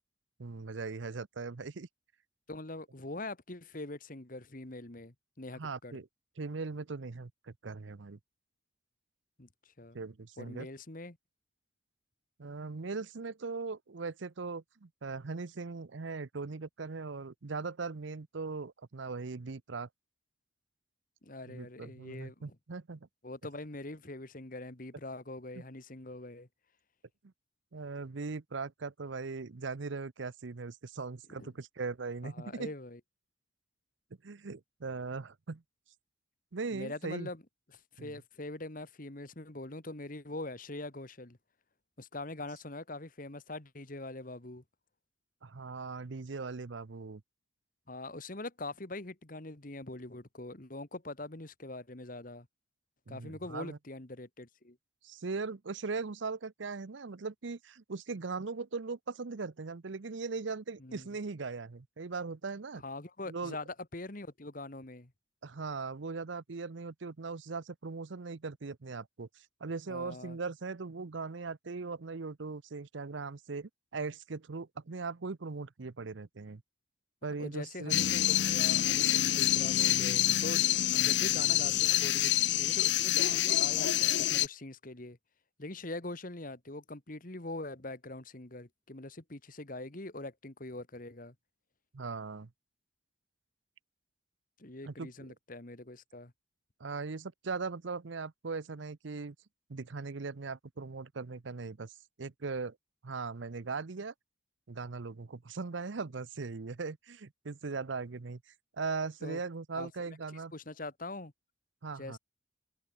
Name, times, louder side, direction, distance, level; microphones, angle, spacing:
voice 1, 0.4-1.9 5.6-6.1 6.4-8.2 9.9-10.7 12.4-19.9 21.5-23.1 25.5-25.6 27.7-32.7 34.2-35.6 36.5-37.3 38.0-38.1 45.4-47.2 53.1-53.8 55.0-62.8 63.3-63.6 65.4-76.6 77.2-78.0 91.9-92.5 94.8-95.1 96.8-99.4 99.7-102.8 103.0-104.1 104.7-108.4 108.8-110.5 111.8-112.2, right 4 dB, 70° right, 0.7 m, -39 dB
voice 2, 2.5-6.0 9.4-10.0 10.4-11.2 21.2-22.5 23.2-26.5 31.4-31.5 32.2-33.0 36.7-37.4 37.7-41.4 42.0-44.6 47.9-52.5 53.1-54.8 60.8-61.1 62.7-65.1 69.9-70.4 77.4-80.6 80.9-85.2 85.6-91.3 94.6-96.3 109.2-109.4 109.7-110.2 110.5-111.3 111.9-112.2, left 2 dB, 45° left, 1.6 m, -43 dB
sound 1, 77.9-84.5, left 13 dB, 65° left, 0.6 m, -27 dB
head